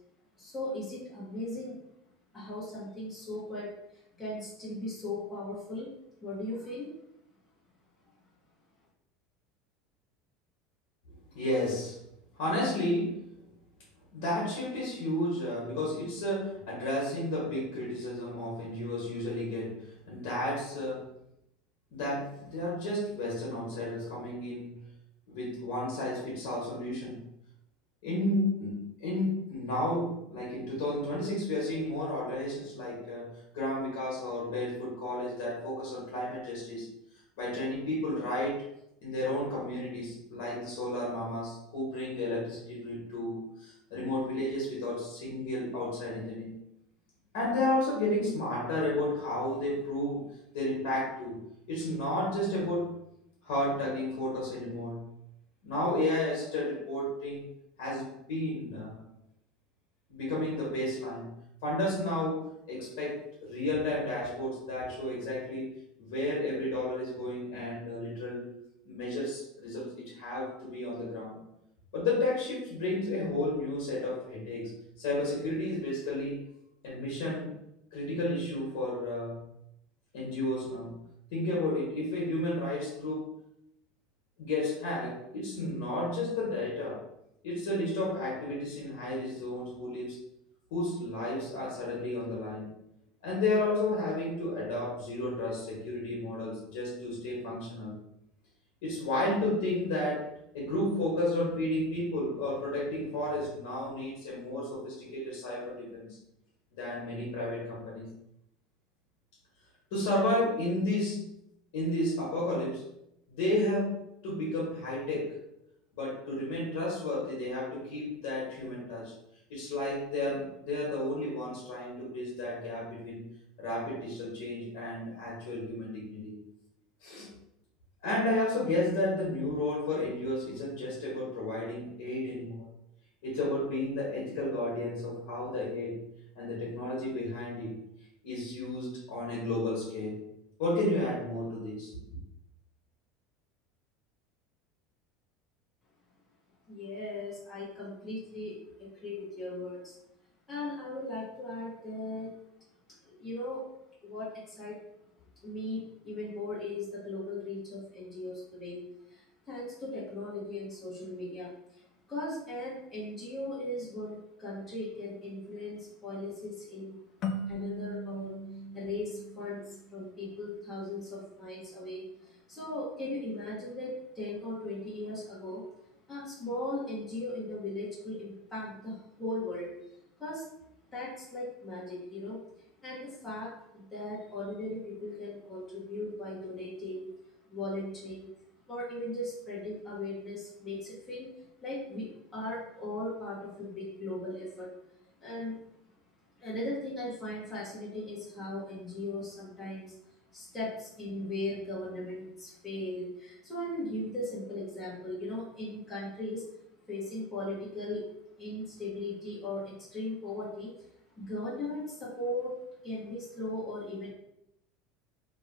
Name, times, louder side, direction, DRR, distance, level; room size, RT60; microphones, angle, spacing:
voice 1, 0.4-1.8 2.3-3.7 4.2-5.9 6.2-6.9 146.7-150.0 150.5-152.3 153.0-153.6 154.0-154.8 155.4-158.8 159.1-167.0 167.5-168.4 168.7-175.6 176.1-179.9 180.2-180.4 180.9-187.1 187.5-188.3 188.7-194.7 195.2-195.6 196.4-199.9 200.3-206.4 206.9-208.0 208.4-210.9 211.2-212.5 212.8-214.1, left 2 dB, 15° left, -9 dB, 1.1 m, -38 dB
voice 2, 11.3-12.0 12.3-13.4 14.1-21.1 21.9-24.8 25.3-27.2 28.0-36.8 37.4-38.6 39.0-46.5 47.3-50.2 50.5-51.4 51.7-52.9 53.4-55.1 55.6-57.5 57.8-59.0 60.1-61.3 61.6-65.7 66.0-68.5 68.8-71.4 71.9-74.7 75.0-76.4 76.8-77.5 77.9-79.4 80.1-80.9 81.3-83.3 84.4-87.0 87.4-90.2 90.7-92.7 93.2-97.9 98.8-100.3 100.5-106.1 106.7-108.1 109.9-111.2 111.7-112.8 113.3-113.9 114.2-115.3 115.9-119.1 119.5-123.2 123.6-126.3 127.0-127.3 128.0-132.6 133.2-136.0 136.3-137.7 138.2-140.2 140.6-141.9, left 1 dB, 75° left, -5 dB, 1.2 m, -32 dB
sound 1, 167.2-170.4, left 1 dB, 50° left, 0.3 m, -39 dB
2.8 x 2.7 x 2.6 m, 0.81 s
supercardioid pair, 100°, 0 cm